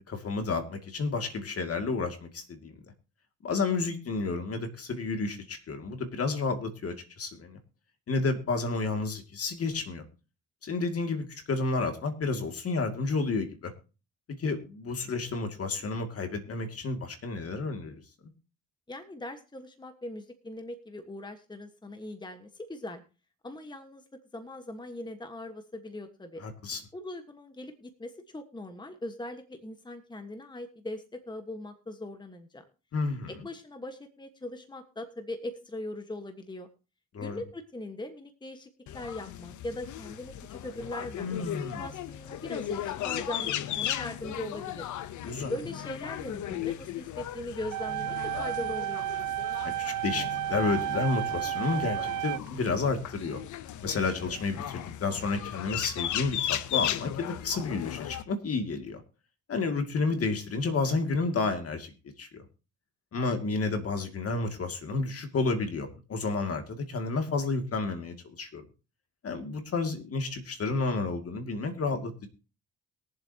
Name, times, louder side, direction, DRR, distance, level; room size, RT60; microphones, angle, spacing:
voice 1, 0.0-2.7 3.4-7.6 8.1-10.1 10.6-13.7 14.4-18.0 26.4-26.8 32.9-33.3 37.1-37.4 41.2-41.9 45.2-45.5 49.6-53.4 53.8-59.0 59.5-61.9 62.2-62.4 63.1-68.6 69.2-72.3, left 3 dB, 50° left, 6 dB, 2.4 m, -31 dB
voice 2, 18.9-23.0 23.4-24.0 24.3-26.4 26.9-32.6 33.3-36.7 37.2-41.5 41.7-44.9 45.5-49.1, left 1 dB, 15° left, 7 dB, 1.4 m, -40 dB
sound 1, 38.9-58.2, left 11 dB, 75° left, 0.8 m, -36 dB
sound 2, 47.7-52.7, right 15 dB, 75° right, 0.6 m, -32 dB
22.0 x 7.5 x 2.9 m, 0.33 s
cardioid pair, 90°, 30 cm